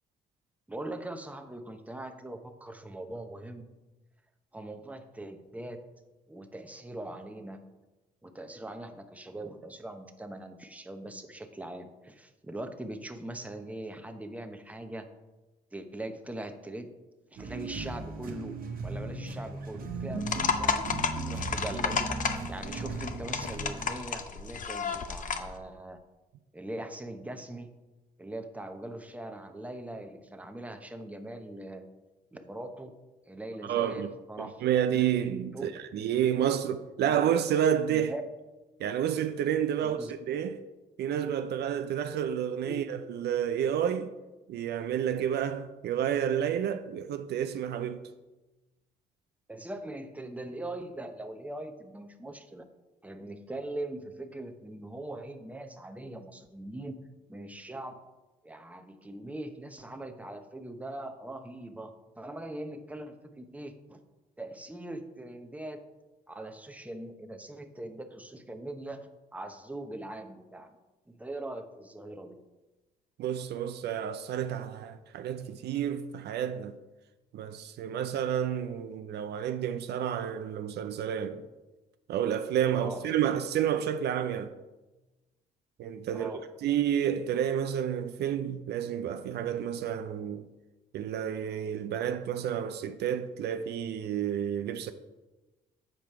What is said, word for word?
بقول لك يا صاحبي، كنت قاعد كده بفكر في موضوع مهم. هو موضوع الترندات وتأثيره علينا، وتأثيره علينا احنا كشباب، وتأثيره على المجتمع، يعني مش الشباب بس، بشكل عام. دلوقتي بتشوف مثلا ايه حد بيعمل حاجة، تلاقي طلع الترند، تلاقي الشعب كله، ولا بلاش الشعب كله، فئة من الشعب تروح تجلد. يعني شفت انت مثلا الأغنية اللي هي كانت بتاع آه، اللي هي حسين الجسمي، اللي هي بتاع وجاله الشعر عن ليلى، اللي كان عاملها هشام جمال آه، لمراته ليلى زاهر اه، في فرحهم. الأغنية دي شوف. يعني ايه مصر؟ لا بص بقى الضحك. يعني بص الترند بقى، وصل لايه؟ في ناس بقت تغ- تدخل الأغنية ال إيه آي يعمل لك ايه بقى؟ يغير ليلى ويحط اسم حبيبته. سيبك من الت- ده الاي اي ده، لو الاي اي تبقى مش مشكله. احنا بنتكلم في فكره ان هو ايه، ناس عاديه مصريين من الشعب. يعني كميه ناس عملت على الفيديو ده رهيبه. فانا بقى جايين نتكلم في فكره ايه، تاثير الترندات على السوشيال ميديا، تاثير الترندات والسوشيال ميديا على الذوق العام بتاعنا. انت ايه رايك في الظاهره دي؟ بص بص هي أثرت على حاجات كتير في حياتنا. بس مثلا لو هندي مثال على المسلسلات أو الأفلام أو اه. السينما السينما بشكل عام يعني. انت اه. دلوقتي تلاقي مثلا الفيلم لازم يبقى فيه حاجات مثلا اللي البنات مثلا او الستات تلاقي فيه لبس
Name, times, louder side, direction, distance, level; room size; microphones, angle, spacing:
voice 1, 0.7-3.7 4.5-5.8 6.3-7.6 8.2-15.1 15.7-16.9 17.3-18.6 18.8-20.8 21.2-26.0 26.5-27.7 28.2-31.8 32.3-33.0 33.3-34.6 35.5-35.7 36.5-36.6 37.9-38.2 39.8-40.1 42.6-42.8 49.5-52.7 53.0-57.0 57.3-58.0 58.4-64.0 64.4-65.8 66.3-70.7 71.1-72.4 82.8-83.0 86.1-86.4, right 1 dB, 10° right, 0.9 m, -41 dB
sound 1, 17.4-23.9, right 3 dB, 55° right, 1.2 m, -37 dB
sound 2, 20.2-25.5, left 6 dB, 45° left, 0.7 m, -32 dB
voice 2, 33.6-34.1 34.4-38.1 38.8-40.0 40.3-40.6 41.0-44.1 44.5-48.0 73.2-76.7 77.3-81.5 82.1-84.5 85.8-86.3 86.6-90.5 90.9-94.9, right 9 dB, 70° right, 0.5 m, -30 dB
7.5 x 4.9 x 4.6 m
supercardioid pair, 70°, 18 cm